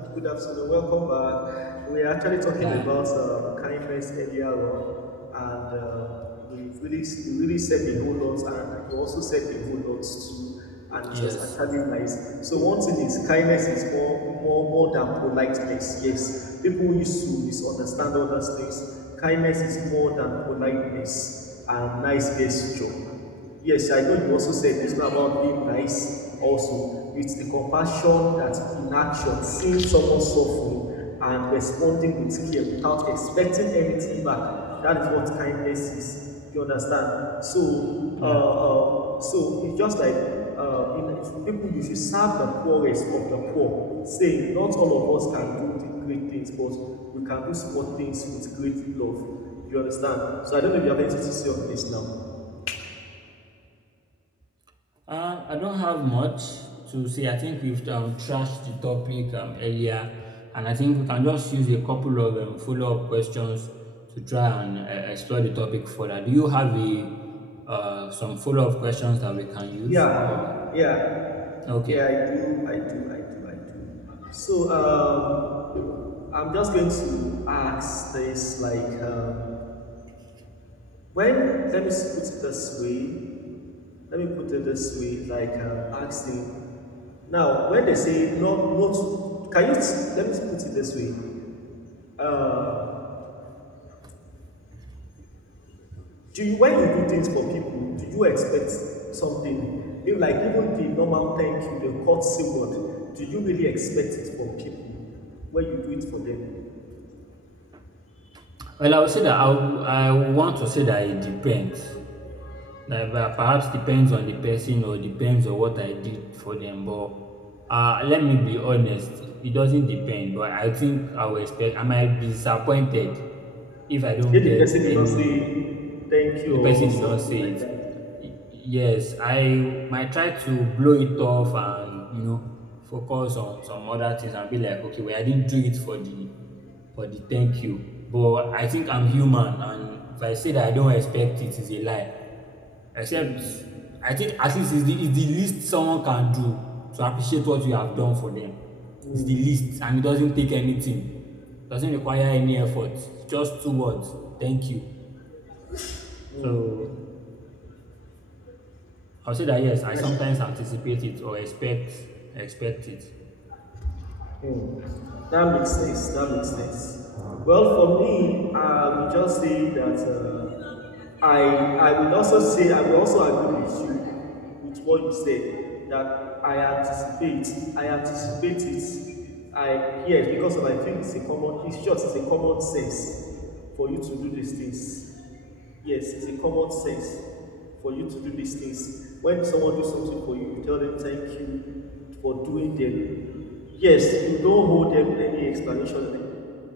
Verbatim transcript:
Good afternoon, welcome back. We are actually talking about uh, kindness earlier on, and uh, we really, we really said a whole lot, and we also said a whole lot too, and it was Yes. actually nice. So one thing is kindness is more, more, more than politeness. Yes, people used to misunderstand other things. Kindness is more than politeness and nice gesture. Yes, I know you also said it's not about being nice, also. It's the compassion that in action, seeing someone suffering and responding with care without expecting anything back. That is what kindness is. You understand? So, uh, uh, so it's just like uh, in, people, you should serve the poorest of the poor. Saying not all of us can do the great things, but we can do small things with great love. You understand? So I don't know if you have anything to say on this now. Uh, I don't have much to say. I think we've um, trashed the topic um, earlier, and I think we can just use a couple of um, follow-up questions to try and uh, explore the topic further. Do you have a uh, some follow-up questions that we can use? Or Yeah, yeah, yeah. okay, I do, I do, I do, I do. So um, I'm just going to ask this, like, um, when let me s- put it this way. Let me put it this way, like uh, asking. Now, when they say no, no, to, can you s- let me put it this way? Uh, do you when you do things for people, do you expect something? If like even the normal thank you, the courtesy word, do you really expect it from people when you do it for them? well, I would say that I, would- I want to say that it depends. Like, but perhaps depends on the person or depends on what I did for them. But uh, let me be honest, it doesn't depend. But I think I will expect, I might be disappointed if I don't If the get person did not any, say thank you the person or did not say something like it. that. Y- Yes, I might try to blow it off and, you know, focus on some other things and be like, okay, well, I didn't do it for the for the thank you. But I think I'm human, and if I say that I don't expect it, it's a lie. Except, I think at least it's the, it's the least someone can do to appreciate what you have done for them. It's the least, and it doesn't take anything. It doesn't require any effort. Just two words. Thank you. So I'll say that yes, I sometimes anticipate it or expect expect it. Hmm. That makes sense. That makes sense. Well, for me, I will just say that uh, I I will also say I will also agree with you with what you said, that I anticipate I anticipate it. I Yes, because of I feel it's a common it's just it's a common sense for you to do these things. Yes, it's a common sense for you to do these things. When someone do something for you, you tell them thank you for doing them. Yes, you don't hold them any explanation.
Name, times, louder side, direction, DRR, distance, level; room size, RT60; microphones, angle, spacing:
voice 1, 0.2-4.9 5.3-6.1 6.4-10.5 10.9-12.1 12.4-18.8 19.2-21.3 21.7-22.9 23.6-26.1 26.4-26.9 27.1-36.1 36.5-37.1 37.4-38.9 39.2-40.1 40.5-41.2 41.5-43.8 44.1-45.8 46.0-46.7 47.1-49.1 49.7-50.2 50.5-52.0 52.7-52.8 69.8-70.2 70.7-71.0 71.8-73.9 74.2-75.5 75.7-76.0 76.3-79.5 81.1-83.1 84.1-86.5 87.3-89.1 89.5-91.2 92.2-92.8 96.3-98.8 99.1-102.7 103.2-104.5 104.8-105.0 105.5-106.4 111.9-112.9 124.3-125.5 126.1-127.1 127.4-127.7 138.9-139.2 143.1-143.4 149.0-149.4 155.3-156.0 156.3-156.6 159.9-160.1 163.8-166.9 167.4-174.2 174.6-179.0 179.5-183.2 183.8-185.0 185.8-187.1 187.8-188.9 189.2-191.6 192.2-193.0 193.7-196.2, left 1 dB, 60° left, 0 dB, 3.2 m, -23 dB
voice 2, 11.1-11.5 18.0-18.1 23.1-23.2 38.2-38.4 55.1-60.2 60.5-63.7 64.2-67.1 67.7-70.5 71.7-72.0 108.6-112.0 112.9-117.2 117.7-123.2 123.9-125.5 126.5-127.6 128.2-132.5 132.9-136.3 137.0-142.2 142.9-143.6 144.0-146.7 146.9-148.6 149.1-151.1 151.7-154.8 156.4-157.0 159.2-162.0 162.3-163.1 166.5-166.7 167.1-167.5 178.3-178.4, right 1 dB, 20° right, 8 dB, 0.6 m, -24 dB
27.5 x 11.5 x 9.1 m, 2.9 s
head